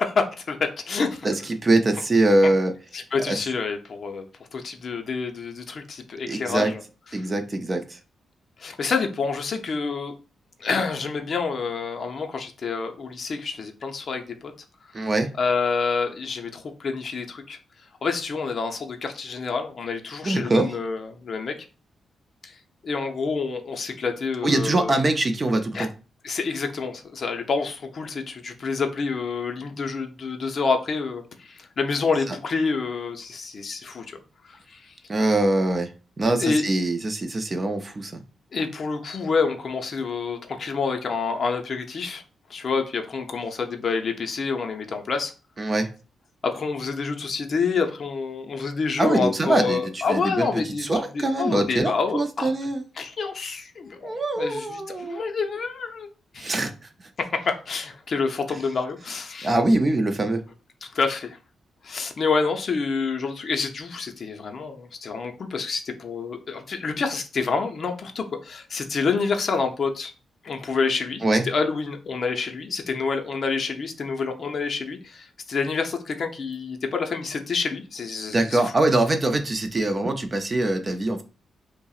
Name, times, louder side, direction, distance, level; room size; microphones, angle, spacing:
voice 1, 0.0-1.3 2.9-4.3 4.5-6.8 8.6-10.1 10.6-14.5 15.4-17.6 18.0-21.5 22.4-22.6 22.8-25.0 25.7-25.9 26.2-34.9 36.4-36.7 38.5-42.2 42.5-45.3 46.4-50.8 51.1-52.5 53.0-56.1 56.3-56.5 57.2-59.5 60.8-61.4 61.8-70.1 70.4-78.6, left 4 dB, 45° left, 0.5 m, -28 dB
voice 2, 1.2-2.7 3.3-3.4 6.3-6.7 7.1-8.0 14.9-15.3 20.2-20.8 24.4-25.9 32.3-32.4 35.1-35.9 36.2-38.2 45.6-45.9 49.0-50.5 50.8-52.8 54.0-55.2 56.4-56.9 59.4-60.4 71.2-71.5 78.3-81.2, right 2 dB, 25° right, 0.4 m, -23 dB
5.4 x 2.0 x 2.3 m
wide cardioid pair, 160°, 0 cm